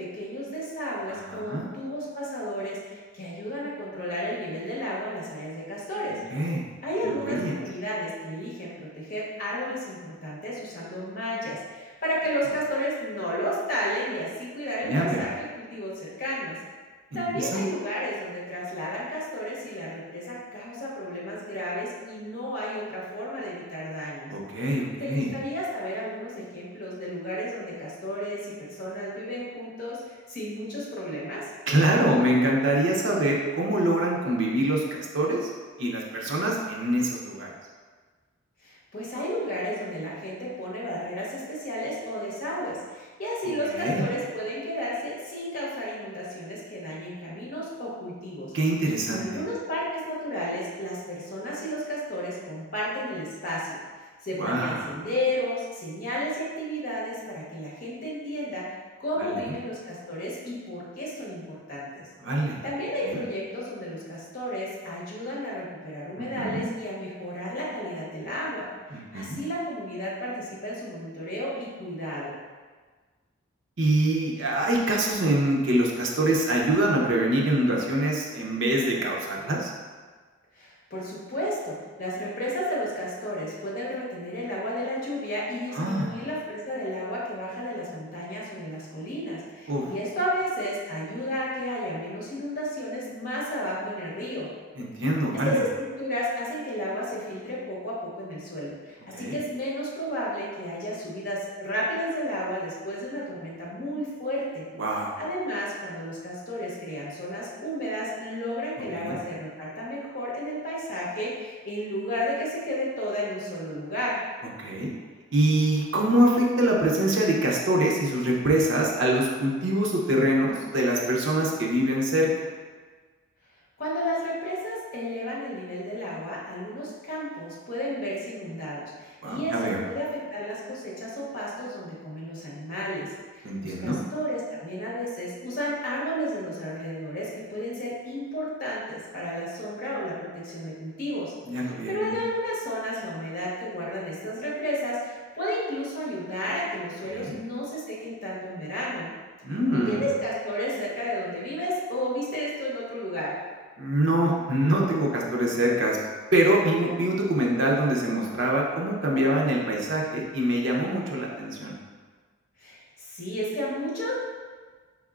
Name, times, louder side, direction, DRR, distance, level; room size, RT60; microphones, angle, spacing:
voice 1, 0.0-6.2 6.8-16.5 17.1-24.3 25.0-31.5 38.6-48.5 49.0-58.7 59.0-62.0 62.6-72.3 80.5-94.5 95.4-95.7 96.0-104.6 105.2-114.2 123.8-149.1 149.7-153.3 162.6-164.1, equal, 45° left, -6 dB, 1.0 m, -32 dB
voice 2, 1.1-1.7 6.3-6.6 7.0-7.5 14.8-15.2 17.1-17.6 24.3-25.3 31.7-35.5 35.8-37.5 43.7-44.0 48.5-49.2 54.4-54.8 59.2-59.4 62.2-62.6 63.0-63.2 66.2-66.6 68.9-69.4 73.8-79.7 85.7-86.2 89.7-89.9 94.8-95.6 99.1-99.4 104.8-105.1 108.9-109.2 114.6-114.9 115.3-122.5 129.2-129.8 133.4-134.0 141.5-142.2 147.1-147.4 149.4-150.0 153.8-156.0 156.3-161.7, right 1 dB, 70° right, -2 dB, 0.7 m, -25 dB
4.4 x 3.4 x 2.4 m, 1.4 s
head